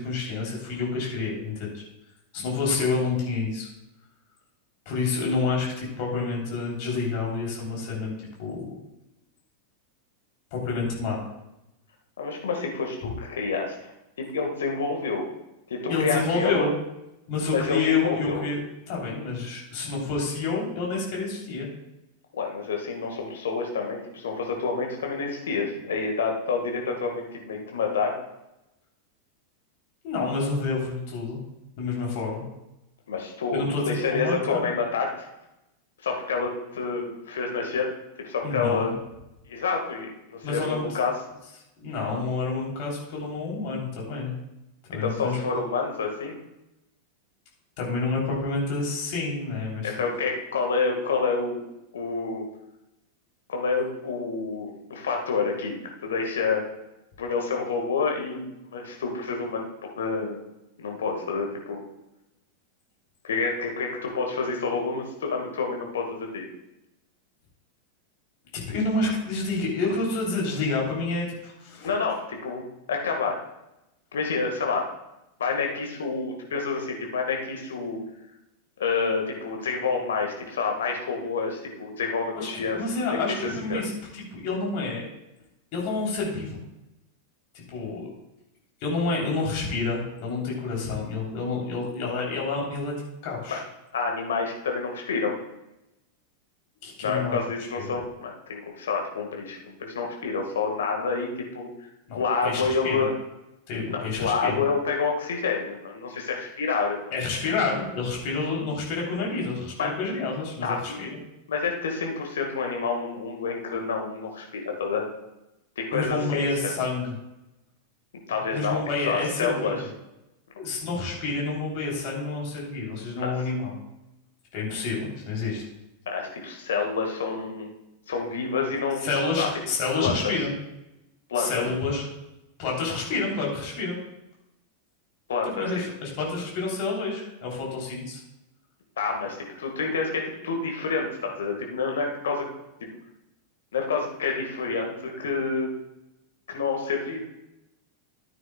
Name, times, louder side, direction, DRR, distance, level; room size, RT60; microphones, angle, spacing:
voice 1, 0.0-1.8 2.3-3.7 4.8-8.7 10.5-11.2 15.9-16.7 17.3-18.6 18.9-21.7 30.0-31.4 31.8-32.4 33.5-34.7 38.4-38.9 40.4-40.8 41.8-44.3 44.9-45.4 47.8-49.9 68.5-71.9 82.3-85.0 85.7-86.6 87.5-88.1 88.8-93.0 93.2-93.6 96.8-97.4 97.8-97.9 102.1-103.1 103.7-104.6 107.1-111.1 115.9-117.1 118.5-119.9 120.6-123.7 124.5-125.6 129.0-130.5 131.3-132.1 132.6-134.0 135.4-138.2, left 3 dB, 45° left, -2 dB, 3.5 m, -29 dB
voice 2, 12.2-13.8 14.2-15.2 15.7-16.7 17.5-18.4 22.3-28.1 33.1-35.3 36.0-37.9 38.2-38.9 39.5-41.1 45.0-46.3 49.8-51.6 51.9-52.4 53.5-55.7 56.0-56.7 57.2-58.4 58.7-60.4 60.8-61.8 63.2-66.5 71.8-73.4 74.1-74.9 75.4-78.0 78.8-82.8 83.1-83.2 83.6-83.8 93.5-93.6 93.9-95.4 97.0-101.7 102.1-103.1 103.9-107.0 109.8-109.9 110.6-111.0 111.5-115.0 115.8-116.7 118.3-118.8 119.1-119.8 123.2-123.3 126.0-127.7 128.1-129.0 129.4-129.5 130.0-130.3 131.3-131.6 135.3-135.7 139.0-142.4 143.7-145.7 146.5-147.2, left 4 dB, 65° left, 2 dB, 1.8 m, -28 dB
13.5 x 9.1 x 2.4 m, 0.92 s
figure-of-eight pair, 90°, 0 cm